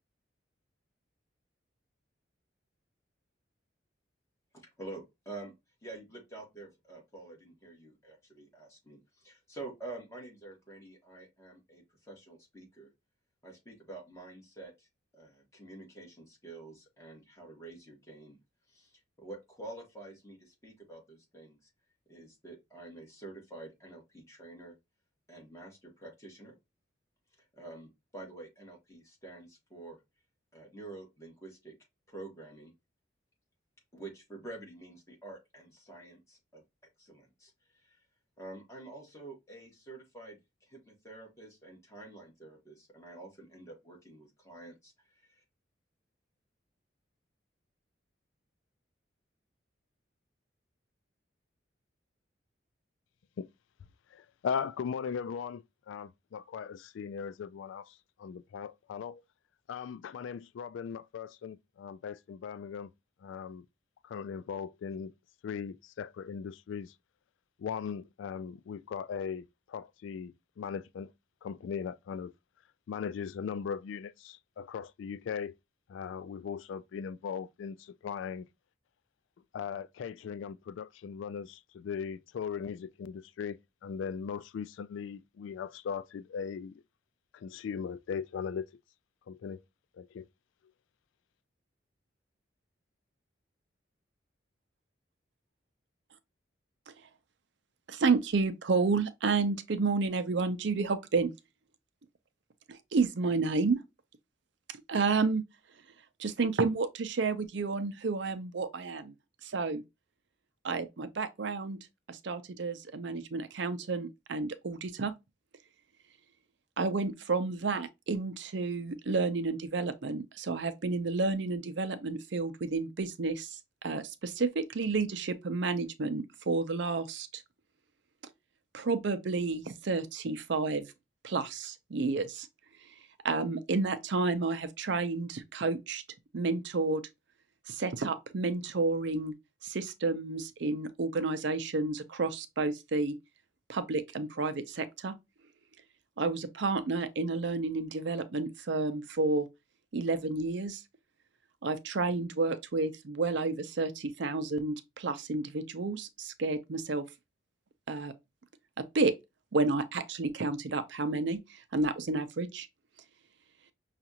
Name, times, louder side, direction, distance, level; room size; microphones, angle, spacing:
voice 1, 4.5-5.5 5.8-12.9 13.4-14.9 15.1-18.4 18.7-21.7 22.1-24.7 25.3-26.5 27.5-30.0 30.5-31.7 32.1-32.7 33.9-36.6 37.0-38.0 38.4-44.9 45.2-45.4, right 2 dB, 15° left, 1.6 m, -48 dB
voice 2, 54.1-59.2 59.7-62.9 63.2-63.6 64.0-65.1 65.4-66.9 67.6-71.1 71.4-72.3 72.9-75.5 75.9-78.5 79.5-86.7 87.3-88.7 89.3-89.6 89.9-90.3, left 6 dB, 80° left, 0.3 m, -38 dB
voice 3, 97.9-101.3 102.7-103.8 104.9-105.4 106.2-109.1 109.4-109.8 110.6-111.8 112.1-115.1 116.8-127.4 128.7-130.9 131.2-132.5 133.2-136.0 136.3-137.0 137.7-139.3 139.6-143.1 143.7-145.1 146.2-149.5 149.9-150.8 151.6-157.0 157.9-158.1 158.8-159.1 159.5-162.7, right 3 dB, 70° right, 0.5 m, -31 dB
5.8 x 2.4 x 2.8 m
head